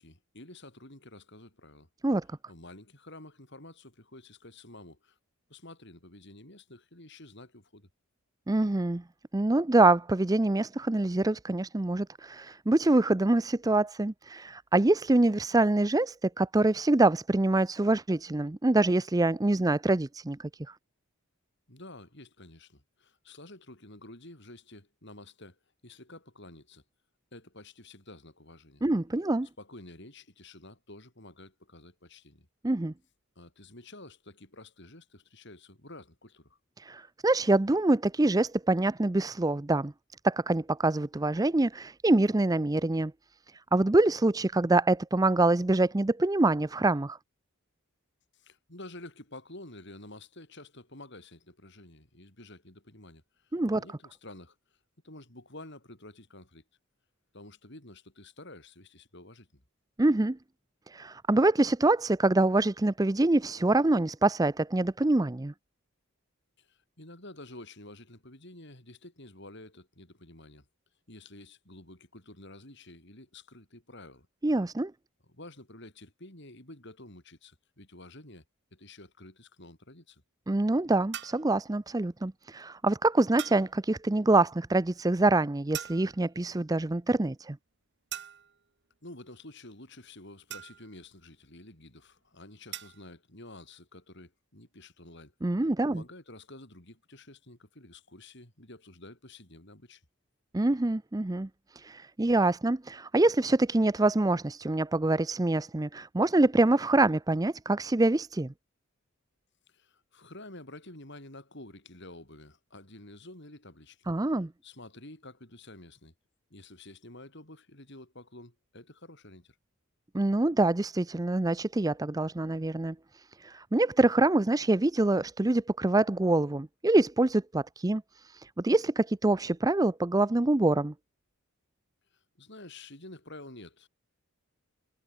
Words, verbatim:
ученики или сотрудники рассказывают правила. Вот В как. маленьких храмах информацию приходится искать самому. Посмотри на поведение местных или ищи знаки у входа. Мгм. Ну да, поведение местных анализировать, конечно, может быть выходом из ситуации. А есть ли универсальные жесты, которые всегда воспринимаются уважительно, ну, даже если я не знаю традиций никаких? Да, есть, конечно. Сложить руки на груди в жесте «намасте» и слегка поклониться. Это почти всегда знак уважения. М, поняла. Спокойная речь и тишина тоже помогают показать почтение. Мгм. А ты замечала, что такие простые жесты встречаются в разных культурах? Знаешь, я думаю, такие жесты понятны без слов, да, так как они показывают уважение и мирные намерения. А вот были случаи, когда это помогало избежать недопонимания в храмах? Ну, даже легкий поклон или намасте часто помогает снять напряжение и избежать недопонимания. М, В вот некоторых как. странах это может буквально предотвратить конфликт, потому что видно, что ты стараешься вести себя уважительно. Мгм. А бывают ли ситуации, когда уважительное поведение все равно не спасает от недопонимания? Иногда даже очень уважительное поведение действительно избавляет от недопонимания, если есть глубокие культурные различия или скрытые правила. Ясно. Важно проявлять терпение и быть готовым учиться, ведь уважение– это еще открытость к новым традициям. Ну да, согласна, абсолютно. А вот как узнать о каких-то негласных традициях заранее, если их не описывают даже в интернете? Ну, в этом случае лучше всего спросить у местных жителей или гидов. Они часто знают нюансы, которые не пишут онлайн. М, да. Помогают рассказы других путешественников или экскурсии, где обсуждают повседневные обычаи. Мгм, мгм. Ясно. А если все-таки нет возможности у меня поговорить с местными, можно ли прямо в храме понять, как себя вести? В храме обрати внимание на коврики для обуви, отдельные зоны или таблички. А, Смотри, как ведут себя местные. Если все снимают обувь или делают поклон, это хороший ориентир. ну да, действительно, значит, и я так должна, наверное. В некоторых храмах, знаешь, я видела, что люди покрывают голову или используют платки. Вот есть ли какие-то общие правила по головным уборам? Знаешь, единых правил нет.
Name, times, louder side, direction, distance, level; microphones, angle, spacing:
voice 1, 0.0-1.9 2.5-5.2 5.5-7.9 21.7-26.8 27.3-28.8 29.6-32.5 33.4-36.6 48.3-54.8 55.0-56.6 57.3-59.6 66.6-70.7 71.1-74.3 75.3-78.4 78.7-80.2 89.0-95.3 95.9-100.0 109.7-114.1 114.6-116.1 116.5-119.6 132.1-133.9, left 2 dB, 55° left, 6.0 m, -50 dB
voice 2, 8.5-9.0 9.3-20.7 28.8-29.5 32.6-32.9 36.8-39.9 40.2-43.1 43.5-47.2 53.5-53.8 60.0-60.4 60.9-65.5 74.4-74.9 80.5-87.6 95.4-96.0 100.5-108.5 114.1-114.5 120.1-130.9, right 2 dB, 15° right, 0.5 m, -25 dB
sound 1, 81.1-81.5 83.4-83.7 85.7-86.3 88.1-88.6 90.5-91.0 92.7-93.1, right 11 dB, 50° right, 1.3 m, -41 dB
head